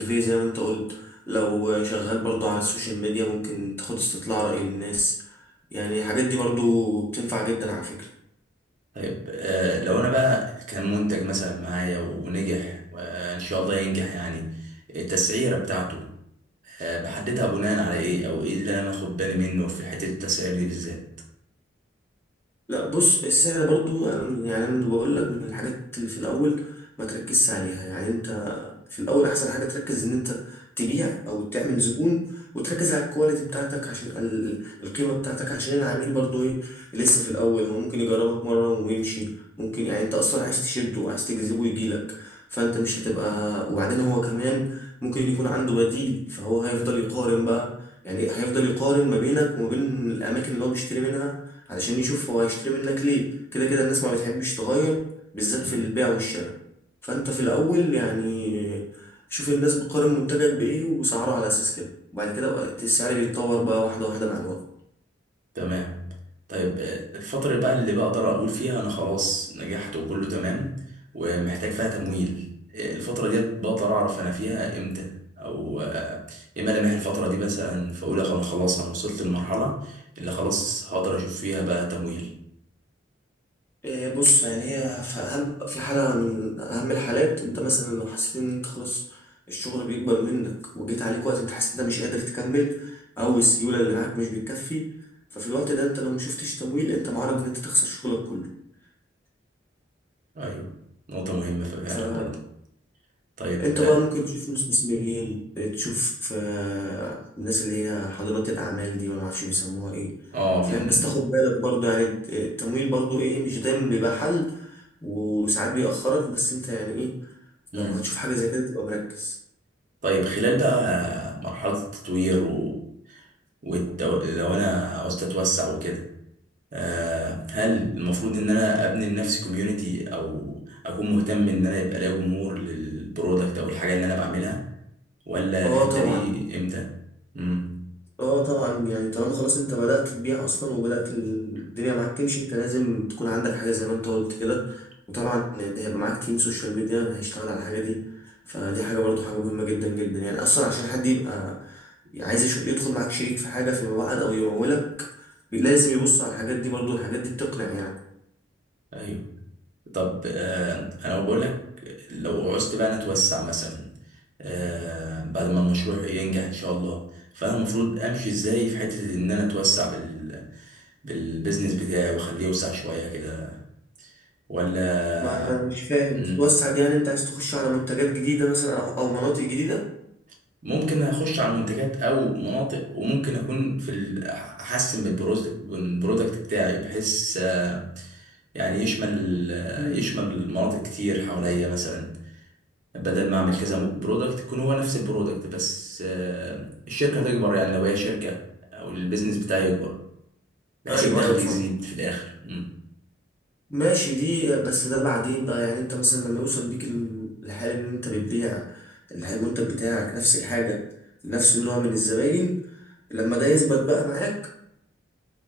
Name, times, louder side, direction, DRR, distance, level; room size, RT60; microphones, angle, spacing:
voice 1, 0.0-5.1 5.7-8.0 22.7-39.3 39.6-55.0 55.3-56.5 57.0-64.6 83.8-94.8 95.3-98.5 101.9-102.3 103.6-110.1 110.7-117.1 117.7-119.4 135.6-136.3 138.2-157.9 175.2-179.8 189.8-190.0 200.9-201.6 203.7-210.8 211.2-212.6 213.1-214.5, equal, 10° left, -2 dB, 0.6 m, -25 dB
voice 2, 8.9-14.6 14.9-16.1 16.6-21.0 55.6-55.8 65.5-66.1 66.5-70.8 71.1-82.3 100.4-100.8 101.1-102.4 103.4-103.9 110.3-111.2 117.7-118.1 120.0-122.8 123.1-123.2 123.6-126.1 126.7-134.6 135.3-136.9 137.3-137.9 158.9-159.3 159.9-163.9 164.4-167.0 167.3-173.6 174.0-174.1 174.5-175.6 176.1-176.5 180.6-188.2 188.5-192.2 192.9-198.4 198.7-200.0 200.8-202.7, right 1 dB, 45° right, 0 dB, 0.5 m, -26 dB
3.3 x 2.1 x 2.3 m, 0.74 s
head